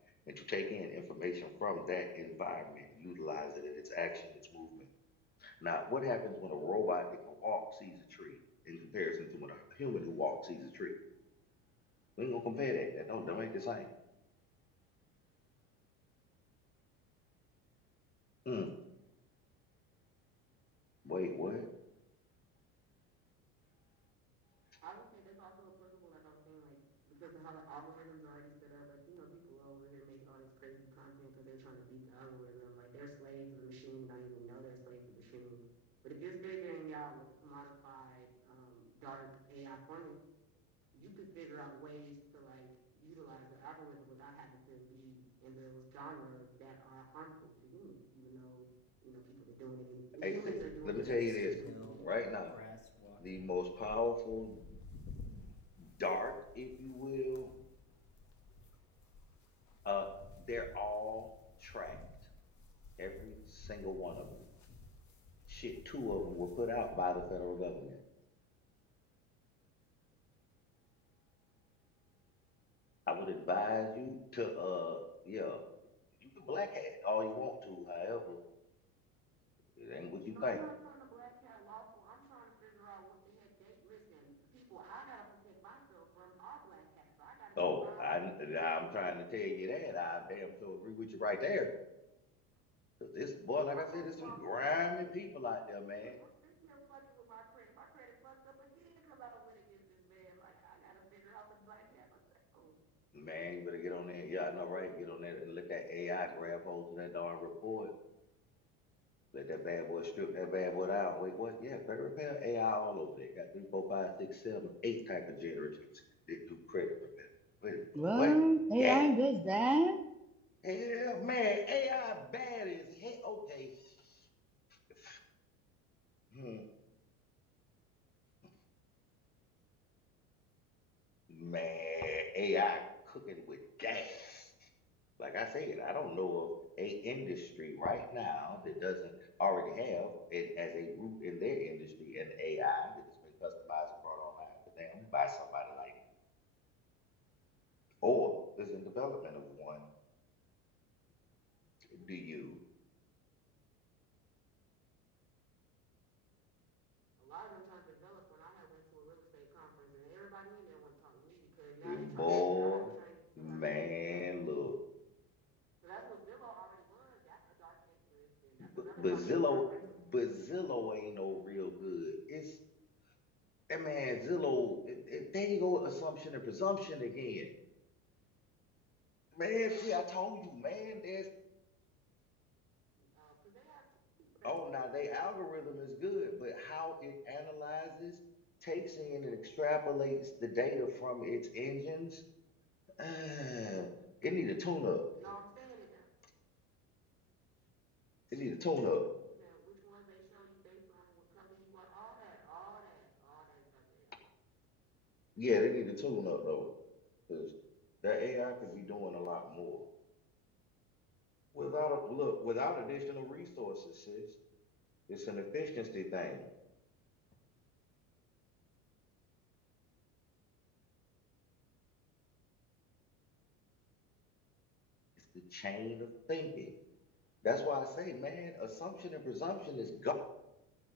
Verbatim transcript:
and to take in information from that environment, utilize it in its action, its movement. Now, what happens when a robot that can walk sees a tree in comparison to when a human who walks sees a tree? We ain't gonna compare that. That don't, don't ain't the same. Hmm. Wait, what? I don't think that's also applicable, like I'm saying, like, because of how the algorithms are already set up, like, you know, people over here make all this crazy content because they're trying to beat the algorithm. Like, they're slaves of the machine, don't even know they're slaves of the machine. But if you're figuring out with commodified, um, dark A I forming, you could figure out ways to, like, utilize the algorithm without having to be in those genres that are harmful to humans, even though, you know, people are doing it. Hey, doing let me tell you this, right now, the most powerful dart, if you will, uh, they're all tracked, every single one of them. Shit, two of them were put out by the federal government. I would advise you to, uh, yeah, you can black hat all you want to, however, it ain't what you think. I'm not trying to black hat lawful. I'm trying to figure out what the heck they listen. People, I gotta protect myself from all black hats. So I gotta. Oh, I, I'm trying to tell you that. I damn sure agree with you right there. Cause this boy, like I said, there's some grimy people out there, man. This still fucking with my credit. My credit fucked up again because I don't want to get this man. Like I gotta figure out the black hat myself. Man, you better get on there. Yeah, I know, right? Get on there and let that A I grab hold of that darn report. Let that bad boy strip that bad boy out. Wait, what? Yeah, credit repair, A I all over there. Got three, four, five, six, seven, eight type of generators that do credit repair. Wait, what? What? A I does that? Yeah, man, A I bad as heck. Okay. Hmm. Man, A I cooking with gas. Like I said, I don't know of a industry right now that doesn't already have it as a root in their industry an A I that has been customized and brought online for them by somebody like me. Or is in development of one. Do you? A lot of them trying to develop when I had went to a real estate conference and everybody in there wanted to talk to me because y'all ain't trying to man, look. But Zillow, but Zillow ain't no real good. It's that man Zillow. It, it, there you go, assumption and presumption again. Man, see, I told you, man. There's oh, now their algorithm is good, but how it analyzes, takes in, and extrapolates the data from its engines, uh, it need a tune up. It need a tune up. Yeah, which ones they show you based on what company you want, all that, all that, all that stuff. Yeah, they need to tune up though, because that A I could be doing a lot more. Without a look, without additional resources, sis. It's an efficiency thing. It's the chain of thinking. That's why I say, man, assumption and presumption is gone.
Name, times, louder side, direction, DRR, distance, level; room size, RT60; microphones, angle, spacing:
voice 1, 0.3-4.8 5.4-8.4 8.6-10.9 12.2-13.9 18.4-18.7 21.0-21.7 50.2-50.6 50.8-51.5 52.0-52.6 53.2-54.6 55.3-55.4 55.8-57.5 59.8-60.1 60.5-61.3 61.6-62.0 63.0-64.4 65.5-68.0 73.1-75.6 76.2-78.4 79.8-80.6 87.6-91.7 93.0-96.1 103.1-107.9 109.3-115.9 116.3-117.3 117.6-117.8 118.1-118.3 118.8-119.0 120.6-123.9 125.0-125.2 126.3-126.6 131.3-134.5 135.2-136.5 136.8-139.1 139.4-145.9 148.0-149.9 151.9-152.6 161.8-162.9 163.4-164.8 168.6-168.7 169.0-169.6 170.1-172.6 173.7-177.5 179.3-181.3 184.4-188.1 188.6-192.2 193.0-193.9 194.2-195.0 198.3-199.0 205.4-206.7 207.3-207.5 208.0-209.8 211.5-214.2 215.1-216.5 225.5-226.7 227.4-230.1, left 3 dB, 20° left, 5 dB, 1.7 m, -38 dB
voice 2, 24.8-26.8 27.0-35.6 36.0-40.2 40.9-48.7 49.0-51.2 51.5-52.2 80.2-88.0 88.4-88.6 88.8-88.9 93.7-102.2 102.5-102.7 157.2-163.6 164.1-164.3 165.8-169.8 183.0-183.8 184.2-184.5 195.1-196.1 199.4-204.2, right 5 dB, 70° right, 2 dB, 3.9 m, -53 dB
sound 1, 50.6-67.8, left 3 dB, 40° left, 2.2 m, -54 dB
voice 3, 117.9-120.0, right 1 dB, 5° right, 5 dB, 0.7 m, -29 dB
15.0 x 6.2 x 6.6 m, 0.87 s
hypercardioid pair, 75°, 45 cm